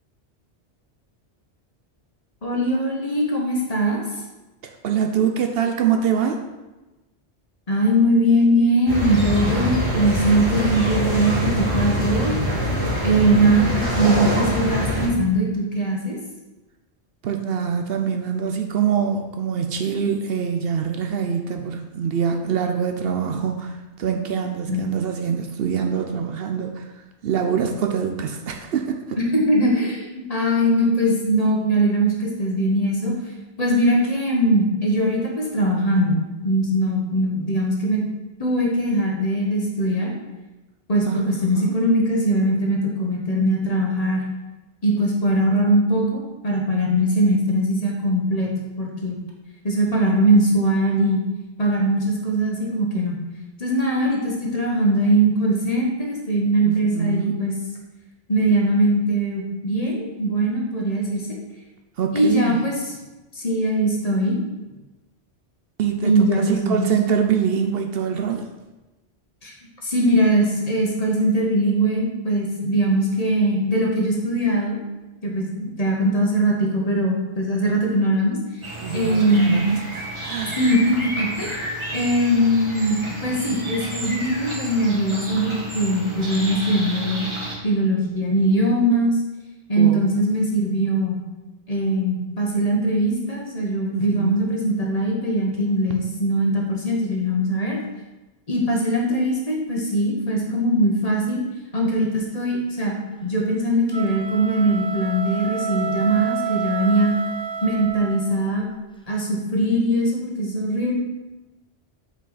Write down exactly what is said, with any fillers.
Oli, Oli, ¿cómo estás? Hola tú, ¿qué tal? ¿Cómo te va? Ay, muy bien, bien. Yo me siento un poco agitada hoy. Eh, nada, ahorita estoy descansando. ¿Y tú qué haces? Pues nada, también ando así como, como de chill, eh, ya relajadita por un día largo de trabajo. ¿Tú en qué andas? ¿Qué andas haciendo? ¿Estudiando, trabajando? ¿Laburas o te educas? Ay, no, pues no, me alegra mucho que estés bien y eso. Pues mira que mm, yo ahorita pues trabajando, mm, no, no, digamos que me tuve que dejar de, de estudiar, pues por cuestiones Ajá. económicas y obviamente me tocó meterme a trabajar y pues poder ahorrar un poco para pagarme el semestre así sea completo, porque eso de pagarlo mensual y pagar muchas cosas así como que no. Entonces nada, ahorita estoy trabajando en call center, estoy en una empresa ahí Ujú. pues medianamente bien, bueno, podría decirse. Ok. Y ya pues sí, ahí estoy. Y te Y toca ya así pues call center bilingüe y todo el rollo. sí, mira, es, es call center bilingüe, pues digamos que de lo que yo he estudiado, que pues te había contado hace ratico, pero pues hace rato que no hablamos, em, sí, em, pues sí, es, es bilingüe, pues me ayudó bastante porque pues yo venía estudiando filología en idiomas, Wow. entonces me sirvió, eh, pasé la entrevista, o sea, yo digamos a Ujú. presentarla ahí, pedían que inglés noventa por ciento, yo dije, vamos a ver. Y pasé la entrevista y pues sí, fue así como muy fácil, aunque ahorita estoy, o sea, yo pensando que iba a ir como en el plan de recibir llamadas, que ya venía mentalizada a sufrir y eso, porque es horrible.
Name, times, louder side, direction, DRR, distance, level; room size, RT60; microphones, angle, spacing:
voice 1, 2.4-4.0 7.7-12.3 13.0-16.2 24.7-24.9 29.2-33.1 33.6-38.0 38.4-40.1 40.9-44.2 44.8-48.5 48.8-49.2 49.6-51.2 51.6-53.2 53.6-57.5 58.3-61.4 62.1-62.7 63.3-64.4 66.0-66.9 69.4-69.5 69.8-74.8 75.2-78.4 78.9-79.5 80.6-81.6 81.9-87.3 87.6-89.2 89.7-91.2 91.7-97.8 98.5-101.4 101.7-107.1 107.6-108.7 109.1-110.9, right 1 dB, 35° left, -1 dB, 1.2 m, -21 dB
voice 2, 4.6-6.4 17.2-26.9 27.2-29.2 41.1-41.2 41.6-41.7 56.6-57.3 62.0-62.6 65.8-68.5 78.8-80.6 89.8-90.2 93.9-94.4, right 7 dB, 65° right, 4 dB, 0.8 m, -24 dB
sound 1, 8.9-15.1, equal, 85° right, 2.7 m, -24 dB
sound 2, 78.6-87.6, right 1 dB, 25° right, 1.3 m, -32 dB
sound 3, 103.8-108.4, right 7 dB, 10° left, 0.3 m, -29 dB
5.7 x 4.9 x 4.0 m, 1.1 s
omnidirectional pair, 1.1 m